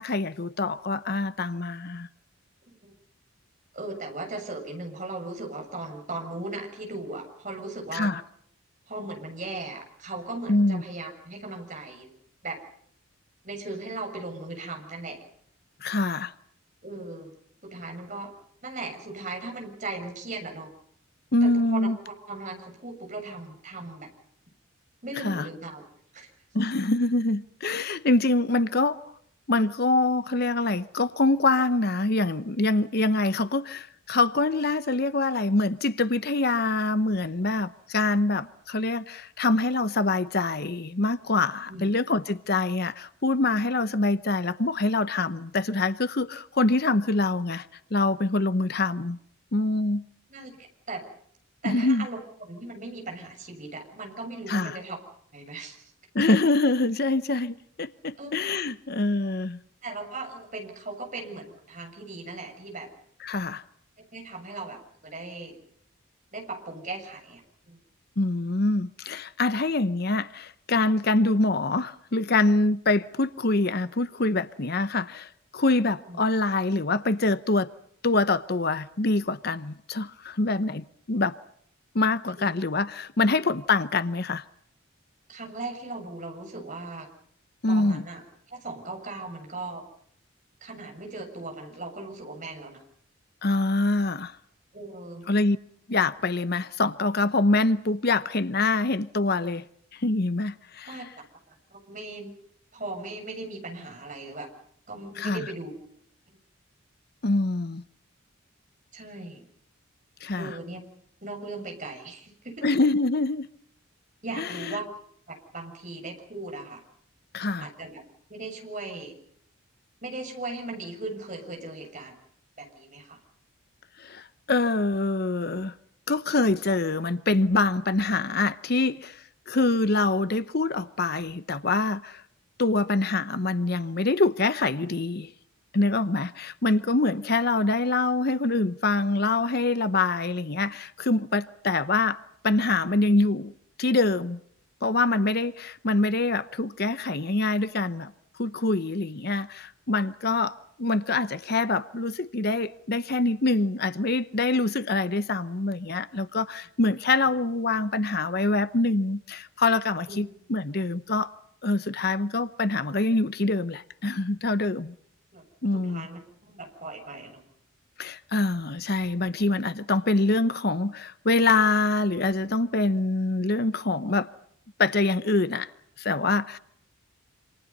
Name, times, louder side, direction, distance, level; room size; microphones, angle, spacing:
voice 1, 0.0-2.1 7.9-8.2 10.5-10.8 15.8-16.3 21.3-22.0 25.2-25.5 26.5-29.0 29.5-47.7 47.9-49.2 49.5-50.0 51.6-52.1 54.5-54.8 56.1-59.6 63.2-63.6 68.2-77.7 78.0-81.4 81.9-84.4 87.6-88.0 93.4-94.4 95.3-95.6 95.9-99.6 99.9-101.0 105.2-105.5 107.2-107.8 110.2-110.6 112.6-113.5 114.4-114.8 117.3-117.7 124.0-125.7 126.1-132.2 132.6-135.3 135.7-143.5 143.8-144.4 144.8-148.1 148.4-161.3 161.6-164.9 165.6-166.1 168.0-174.3 174.8-175.7 176.0-176.6, left 3 dB, 50° left, 0.9 m, -25 dB
voice 2, 3.7-8.1 8.9-12.1 12.4-12.6 13.4-15.2 16.8-17.3 17.6-18.3 18.6-20.7 21.4-24.1 25.0-25.8 26.1-26.3 41.7-41.9 50.3-51.0 51.6-52.2 52.5-55.0 55.3-55.9 58.2-58.3 59.8-62.9 64.1-65.6 66.3-67.4 67.7-67.8 76.1-76.2 82.4-82.5 83.2-83.3 85.3-87.1 87.7-89.8 90.6-92.8 94.7-95.3 100.9-101.6 101.9-102.3 102.7-104.5 104.9-105.8 108.9-109.4 110.4-110.8 111.2-112.7 114.2-114.9 115.3-116.8 117.6-118.0 118.3-119.1 120.0-122.2 122.6-123.2 160.1-160.3 165.3-165.4 165.7-167.4, right 2 dB, 40° right, 6.9 m, -38 dB
28.0 x 27.5 x 5.5 m
head